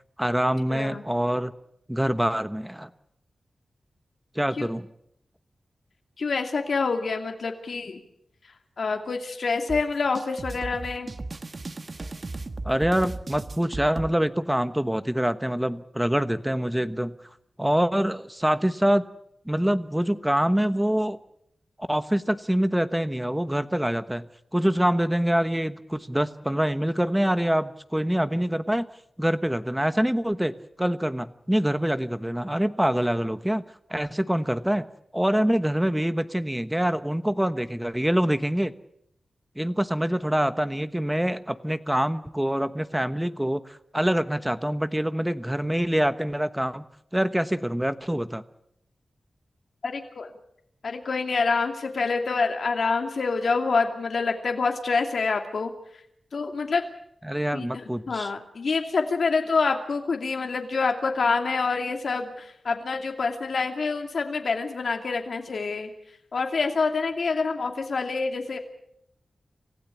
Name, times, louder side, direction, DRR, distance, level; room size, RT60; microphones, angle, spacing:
voice 1, 0.2-1.5 1.9-2.9 4.3-4.9 12.6-17.1 17.6-19.0 19.5-21.2 21.9-28.9 29.2-30.5 30.8-33.6 33.9-34.9 35.1-38.7 39.6-46.8 47.1-48.4 57.2-58.3, equal, 5° right, 12 dB, 1.1 m, -25 dB
voice 2, 0.7-1.0 4.6-4.7 6.2-8.0 8.8-11.1 49.8-50.3 50.8-55.7 56.3-56.8 57.5-57.7 58.1-65.9 66.3-68.6, left 4 dB, 65° left, 4 dB, 2.6 m, -26 dB
sound 1, 9.7-14.1, right 2 dB, 40° right, 1.4 m, -36 dB
27.5 x 16.0 x 8.5 m, 0.77 s
wide cardioid pair, 120°, 0 cm